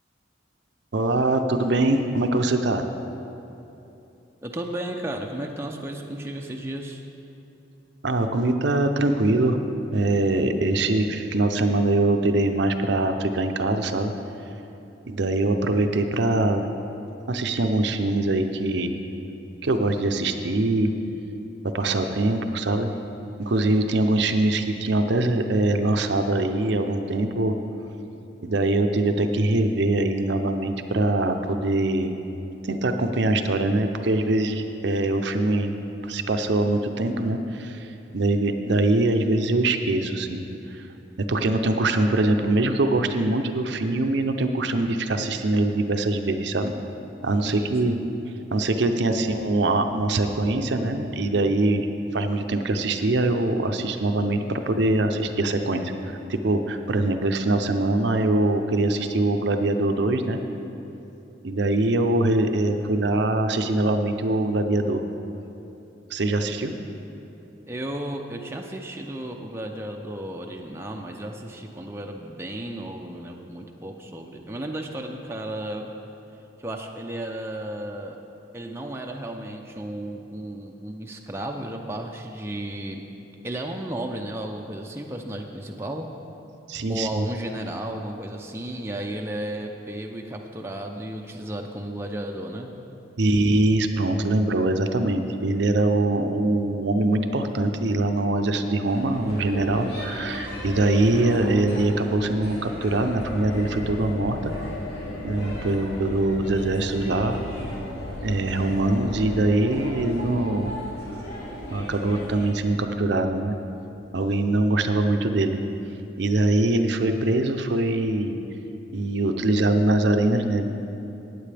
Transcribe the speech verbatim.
Olá, tudo bem? Como é que você tá? Eu tô bem, cara. Como é que estão as coisas contigo esses dias? Ah, comigo tá tranquilo. É, esse final de semana eu tirei mais pra ficar em casa, sabe? E daí eu aproveitei pra assistir alguns filmes aí que, que eu gosto de assistir, pra passar o tempo, sabe? Inclusive tinha alguns filmes que tinham até é, lançado aí há algum tempo, e daí eu tive até que rever aí novamente pra poder tentar acompanhar a história, né? Porque às vezes é, o filme se passou há muito tempo, né? Daí, daí às vezes eu esqueço, assim. É porque eu não tenho costume, por exemplo, mesmo que eu goste muito do filme, eu não tenho costume de ficar assistindo ele diversas vezes, sabe? A não ser que, a não ser que ele tenha assim uma, uma sequência, né? E daí faz muito tempo que eu assisti, aí eu assisto novamente para poder assistir a sequência. Tipo, por exemplo, esse final de semana eu queria assistir o Gladiador dois, né? E daí eu eh, fui lá assistir novamente o Gladiador. Você já assistiu? Eu, eu tinha assistido o Gladiador original, mas eu assisti quando eu era bem novo, me lembro muito pouco sobre. Eu me lembro da história do cara que eu acho que ele era. Ele não era realmente um, um, um escravo, ele era parte de. Ele era um nobre, né? Alguma coisa assim, o personagem principal. Sim, Ou algum sim. general, alguma coisa assim, e aí ele é pego e capturado e utilizado como gladiador, né? Isso, pronto, lembrou, exatamente. Ele era um, um homem muito importante lá no exército de Roma, um general, e daí eh, ele acabou sendo capturado, né? A família dele foi toda morta, né, pelo- pelos exércitos lá, eh, romanos, e daí ele não, acabou também sendo capturado, né? Alguém não gostava muito dele. E daí ele foi preso, foi e utilizado nas arenas, né?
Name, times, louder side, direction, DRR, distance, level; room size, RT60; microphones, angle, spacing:
voice 1, 0.9-2.8 8.0-9.6 9.9-14.1 15.1-16.7 17.3-19.0 19.6-20.9 21.7-22.9 23.4-27.6 28.4-32.1 32.6-35.8 36.0-40.4 40.7-40.8 41.2-46.7 47.2-48.0 48.5-51.9 52.1-60.4 61.4-65.0 66.1-66.7 86.7-87.3 93.2-104.5 105.2-107.4 108.2-110.7 111.7-113.5 114.1-115.6 116.2-118.4 118.9-120.7, right 2 dB, 60° right, 6 dB, 0.6 m, -23 dB
voice 2, 4.4-7.0 47.4-48.0 67.7-75.9 76.6-78.2 78.5-83.1 83.4-86.1 86.9-92.8, right 1 dB, 15° right, 1 dB, 0.5 m, -34 dB
sound 1, 98.9-112.5, equal, 55° left, 2.7 m, -37 dB
sound 2, 102.9-114.7 115.0-115.1, left 2 dB, 75° left, 0.7 m, -38 dB
16.0 x 9.2 x 3.4 m, 2.9 s
head